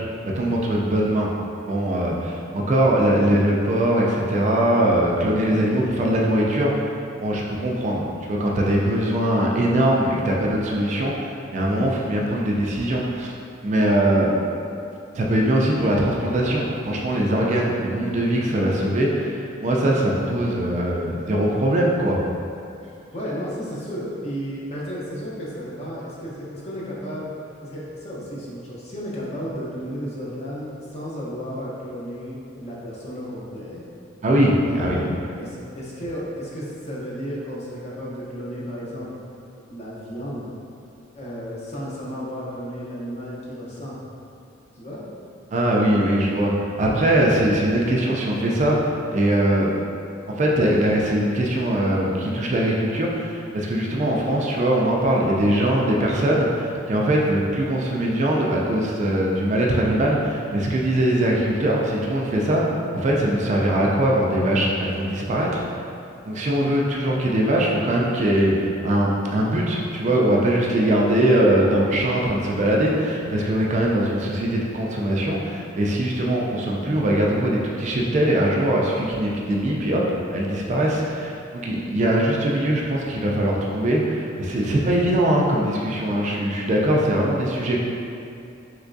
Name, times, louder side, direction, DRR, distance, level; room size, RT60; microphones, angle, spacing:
voice 1, 0.3-1.3 1.7-6.9 7.2-8.0 8.3-13.3 13.6-14.4 15.1-22.2 34.2-35.1 45.5-46.5 46.8-49.7 50.3-62.6 62.9-65.6 66.2-80.0 80.3-87.8, right 1 dB, 35° right, -2 dB, 0.3 m, -21 dB
voice 2, 22.8-27.3 27.6-33.8 34.7-39.1 39.7-40.5 41.1-44.0 44.8-45.0 66.5-66.7, equal, 35° left, -6 dB, 0.6 m, -33 dB
3.4 x 3.0 x 2.5 m, 2.5 s
head